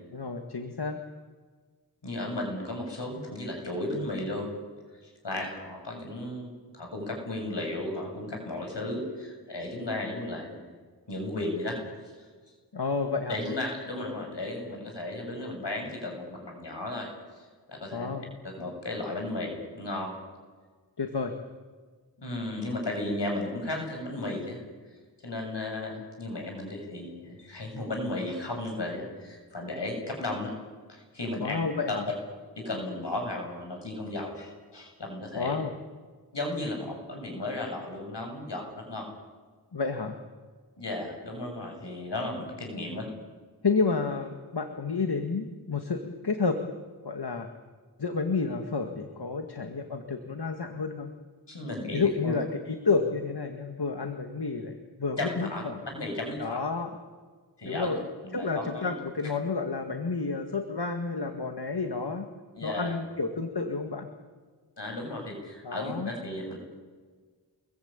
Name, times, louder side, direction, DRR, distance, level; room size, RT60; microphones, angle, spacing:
voice 1, 0.1-1.0 12.7-13.4 17.9-18.2 21.0-21.3 31.4-32.1 35.3-35.7 39.7-40.1 43.6-46.6 47.0-47.5 48.0-51.1 51.9-55.8 56.4-57.0 57.7-58.0 58.3-62.3 62.6-64.1 65.6-66.1, left 4 dB, 65° left, 5 dB, 2.0 m, -30 dB
voice 2, 2.0-4.5 5.0-10.7 11.1-11.8 12.2-12.3 13.3-17.1 17.7-18.1 18.4-20.1 22.2-24.7 25.2-30.5 30.9-31.6 32.5-35.5 36.3-39.1 40.8-43.1 51.5-52.4 55.2-56.6 57.6-57.9 58.2-58.9 62.5-63.0 64.8-66.6, left 2 dB, 85° left, 2 dB, 7.8 m, -34 dB
28.0 x 22.5 x 9.0 m, 1.5 s
wide cardioid pair, 50°, 41 cm